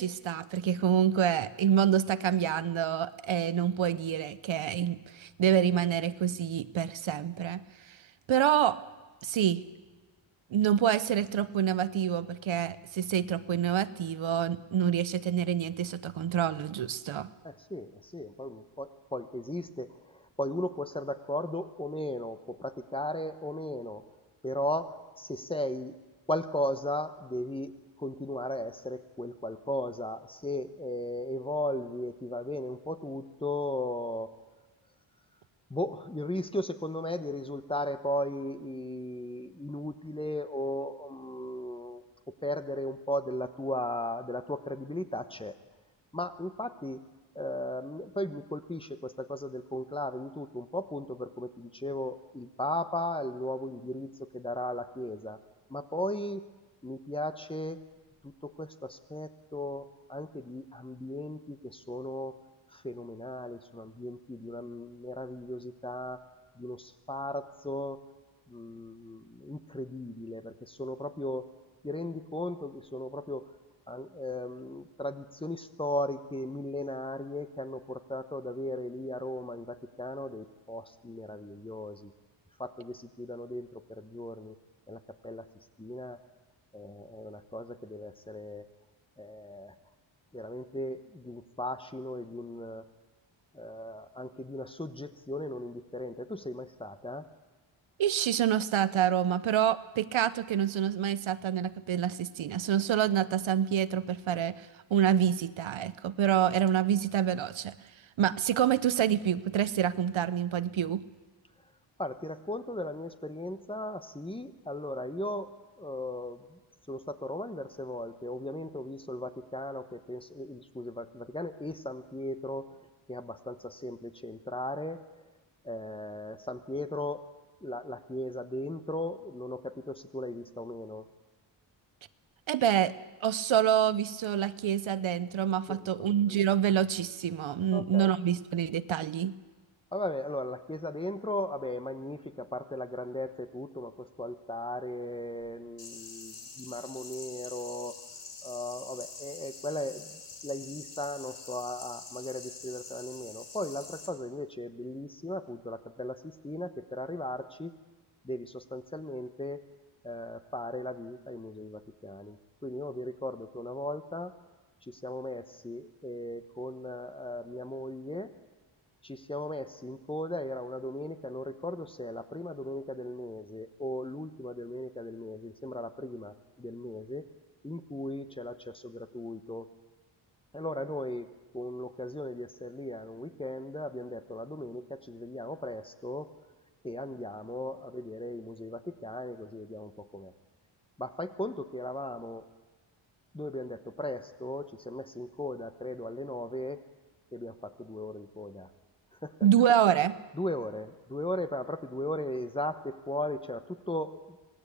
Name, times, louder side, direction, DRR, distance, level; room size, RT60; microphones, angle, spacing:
voice 1, 0.0-7.6 8.3-8.8 9.2-9.6 10.5-17.3 98.0-104.7 104.9-107.7 108.2-111.0 132.5-132.9 133.2-139.3 199.4-200.2, right 10 dB, 75° right, 15 dB, 0.9 m, -27 dB
voice 2, 17.4-24.1 24.4-26.0 26.3-34.3 35.7-45.5 46.1-47.1 47.3-55.4 55.7-56.4 56.8-57.8 58.2-62.3 62.7-66.2 66.5-68.0 68.5-71.5 71.8-73.5 73.9-82.1 82.6-84.6 84.9-85.5 85.8-86.2 86.7-88.7 89.2-89.7 90.3-92.9 93.5-97.3 112.0-116.6 116.9-122.8 123.1-125.0 125.6-127.2 127.6-131.1 135.7-135.9 136.3-136.4 137.7-138.1 139.9-148.0 148.4-157.7 158.2-159.6 160.0-164.3 164.8-168.3 169.0-177.3 177.6-179.7 180.5-181.3 181.5-186.3 186.8-190.3 191.0-192.5 193.3-196.8 197.3-198.7 199.1-199.4 200.3-204.4, left 1 dB, 10° left, 10 dB, 1.0 m, -37 dB
sound 1, 145.8-154.1, left 4 dB, 60° left, 3.6 m, -46 dB
25.5 x 19.0 x 8.5 m, 1.2 s
wide cardioid pair, 170°, 48 cm